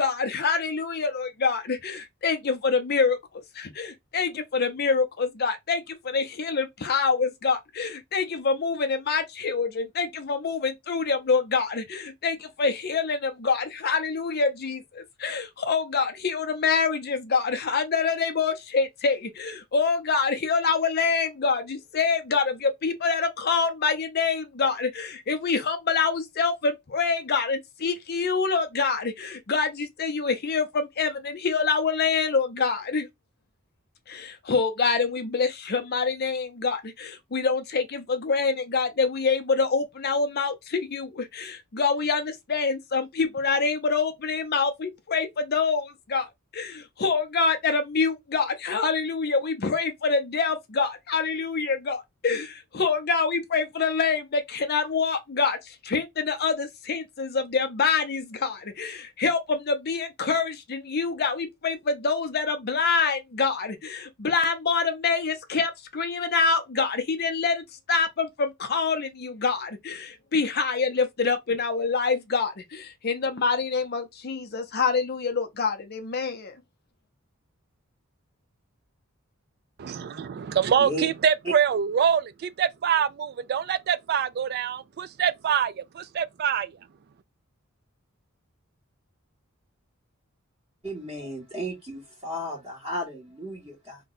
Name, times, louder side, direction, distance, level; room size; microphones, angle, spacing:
voice 1, 0.0-3.2 3.5-33.1 34.1-76.5, left 4 dB, 45° left, 0.6 m, -26 dB
voice 2, 79.8-86.8, right 8 dB, 50° right, 0.3 m, -25 dB
voice 3, 90.8-94.0, equal, 20° right, 1.4 m, -34 dB
2.7 x 2.2 x 3.8 m
head